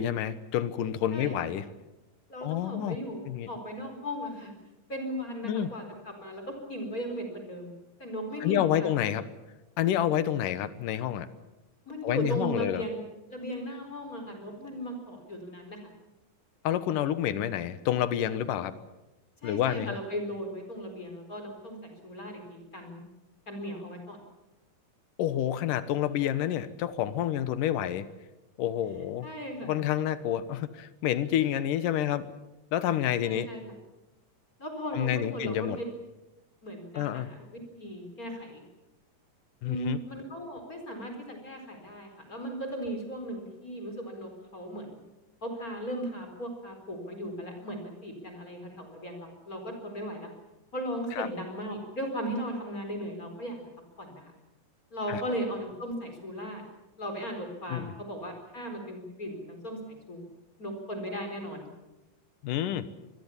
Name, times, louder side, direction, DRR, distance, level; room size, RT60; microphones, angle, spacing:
voice 1, 0.0-1.7 2.4-3.0 3.3-3.5 5.4-5.7 8.4-9.2 9.8-11.3 12.0-12.8 16.6-18.7 19.4-20.0 25.2-28.1 28.6-29.3 29.7-32.3 32.7-33.5 34.9-35.8 37.0-37.3 39.6-40.0 51.2-51.3 55.1-55.2 57.7-57.9 62.4-62.9, left 11 dB, 80° left, 14 dB, 2.6 m, -28 dB
voice 2, 1.1-1.5 2.3-4.5 4.9-7.7 8.0-8.9 11.9-15.9 19.4-23.0 23.5-24.2 29.2-29.7 33.2-33.7 34.6-35.8 36.6-38.6 39.6-45.0 45.4-50.3 50.7-53.6 54.0-54.3 54.9-56.6 57.0-60.3 60.6-61.7, equal, 25° left, 4 dB, 4.5 m, -37 dB
25.5 x 21.5 x 7.2 m, 1.0 s
omnidirectional pair, 3.8 m